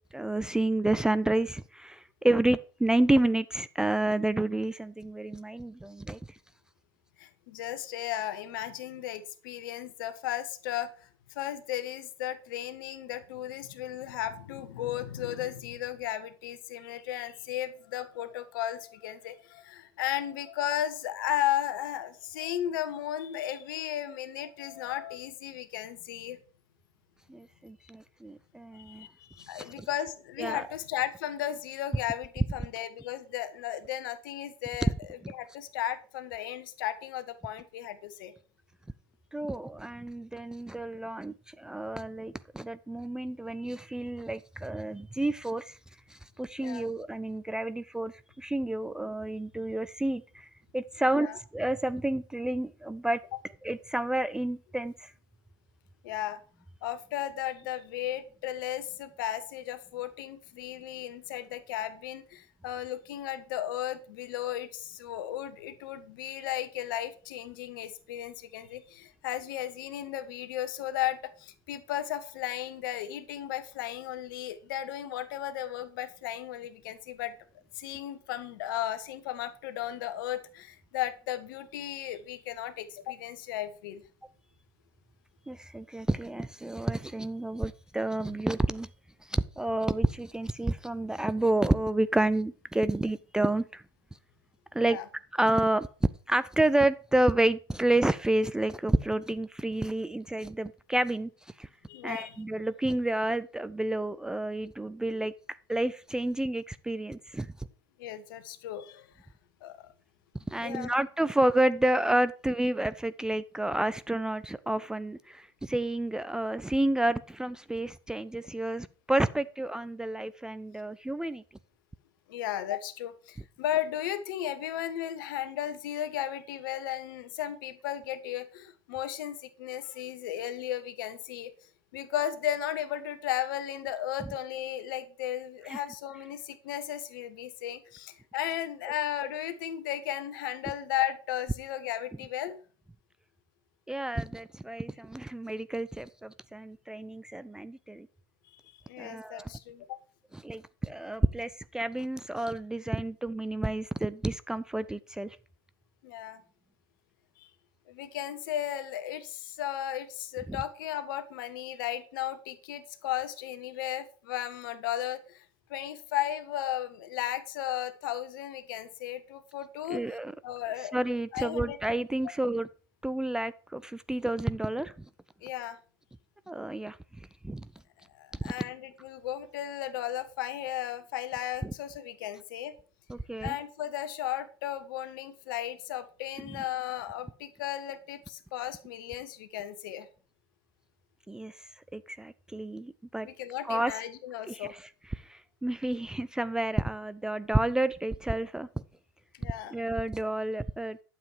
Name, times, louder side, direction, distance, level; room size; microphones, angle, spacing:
voice 1, 0.0-6.4 27.3-29.1 29.4-29.9 30.4-30.6 39.3-45.8 46.1-51.3 51.5-53.2 53.6-55.1 85.5-88.9 89.2-93.8 94.7-95.0 95.3-95.9 96.3-101.3 101.6-101.7 102.0-107.5 110.5-121.4 135.7-135.8 143.9-148.1 149.0-149.5 150.3-155.4 160.5-160.6 169.9-170.3 170.9-172.7 173.0-175.1 176.5-177.0 177.4-177.7 181.6-181.7 183.1-183.5 186.5-186.6 191.3-193.3 193.7-193.9 194.5-194.9 195.2-198.7 199.7-201.0, right 1 dB, 5° right, 0.5 m, -30 dB
voice 2, 7.2-26.4 28.7-38.3 46.6-46.9 51.2-51.4 56.0-56.4 56.8-77.3 77.7-84.0 94.9-95.0 101.9-102.4 108.0-109.1 109.6-109.8 110.6-110.9 122.3-131.5 131.9-142.6 148.6-150.0 156.0-156.4 157.4-157.5 157.9-165.4 165.7-170.0 170.4-171.0 171.3-171.8 175.4-175.8 178.2-182.7 183.4-190.1 193.3-194.7 199.3-199.8, left 12 dB, 60° left, 1.4 m, -35 dB
11.5 x 7.4 x 4.9 m
figure-of-eight pair, 75°, 13 cm